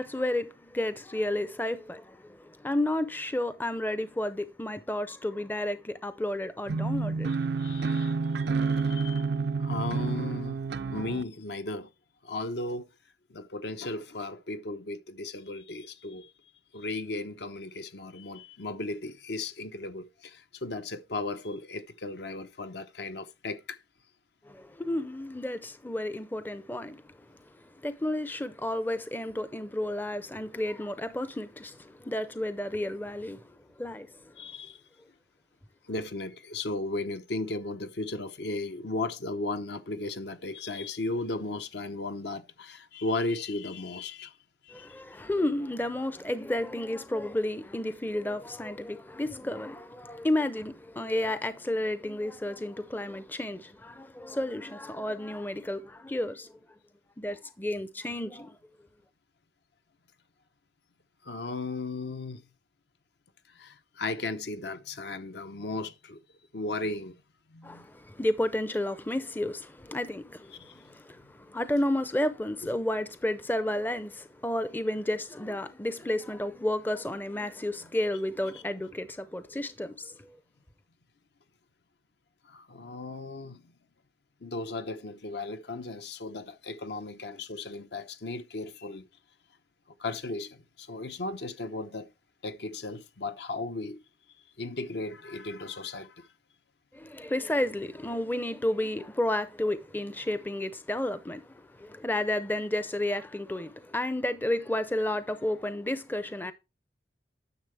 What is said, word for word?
That's where it gets really sci-fi. I'm not sure I'm ready for the, my thoughts to be directly uploaded or downloaded. Um, me neither. Although the potential for people with disabilities to regain communication or mo- mobility is incredible. So that's a powerful ethical driver for that kind of tech. That's a very important point. Technology should always aim to improve lives and create more opportunities. That's where the real value lies. Definitely. So when you think about the future of A I, what's the one application that excites you the most and one that worries you the most? The most exciting is probably in the field of scientific discovery. Imagine uh, A I accelerating research into climate change solutions or new medical cures. That's game changing. Um, I can see that, and the most worrying. The potential of misuse, I think. Autonomous weapons, widespread surveillance, or even just the displacement of workers on a massive scale without adequate support systems. Um, those are definitely valid concerns. So that economic and social impacts need careful consideration. So it's not just about the tech itself, but how we integrate it into society. Precisely, uh, we need to be proactive in shaping its development rather than just reacting to it, and that requires a lot of open discussion and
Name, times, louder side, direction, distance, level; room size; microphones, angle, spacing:
voice 1, 0.0-7.3 24.4-34.4 44.7-56.6 57.2-58.6 67.6-80.4 96.9-106.5, left 1 dB, 10° left, 0.5 m, -32 dB
sound 1, 6.7-11.2, right 4 dB, 70° right, 0.4 m, -29 dB
voice 2, 7.6-10.6 10.9-11.9 12.2-12.9 13.3-16.3 16.7-23.8 34.4-34.8 35.9-44.3 44.6-44.9 61.2-62.4 63.5-67.1 67.5-67.8 70.5-70.8 71.2-71.3 78.5-78.6 82.4-83.7 84.4-89.1 90.0-92.1 92.4-94.0 94.6-96.3, left 2 dB, 70° left, 0.9 m, -36 dB
10.0 x 6.7 x 3.3 m
head